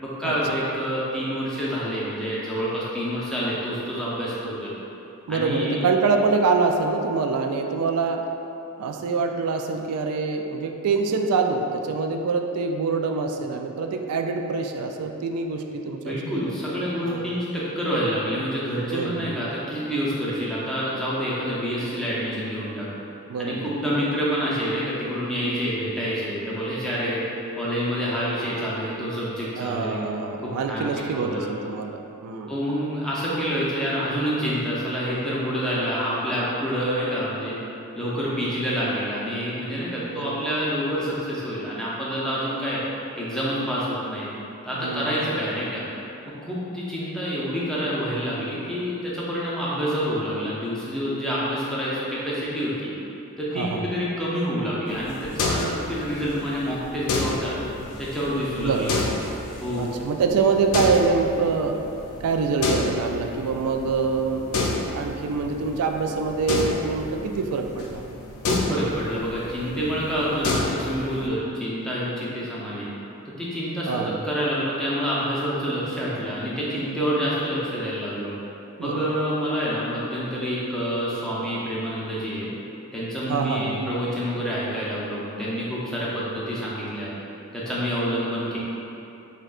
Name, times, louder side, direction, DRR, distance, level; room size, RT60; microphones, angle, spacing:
voice 1, 0.0-4.7 5.3-5.9 16.0-22.9 23.4-27.2 27.6-30.0 30.4-31.5 32.5-37.6 38.0-42.8 43.2-44.3 44.6-45.8 46.4-52.9 53.4-57.5 58.0-59.0 59.6-59.9 68.5-72.9 73.3-78.3 78.8-82.5 82.9-87.1 87.5-88.6, equal, 5° left, -8 dB, 0.5 m, -27 dB
voice 2, 5.3-8.2 8.8-16.4 17.0-17.3 18.9-19.3 23.3-23.7 29.6-32.5 40.1-40.3 44.7-45.3 53.6-53.8 58.6-58.9 59.8-61.8 62.2-64.4 64.9-68.0 73.9-74.2 78.8-79.0 83.3-83.9, right 4 dB, 85° right, 4 dB, 0.3 m, -25 dB
sound 1, 54.9-71.3, left 2 dB, 85° left, 0.5 m, -30 dB
6.2 x 2.2 x 2.4 m, 2.9 s
head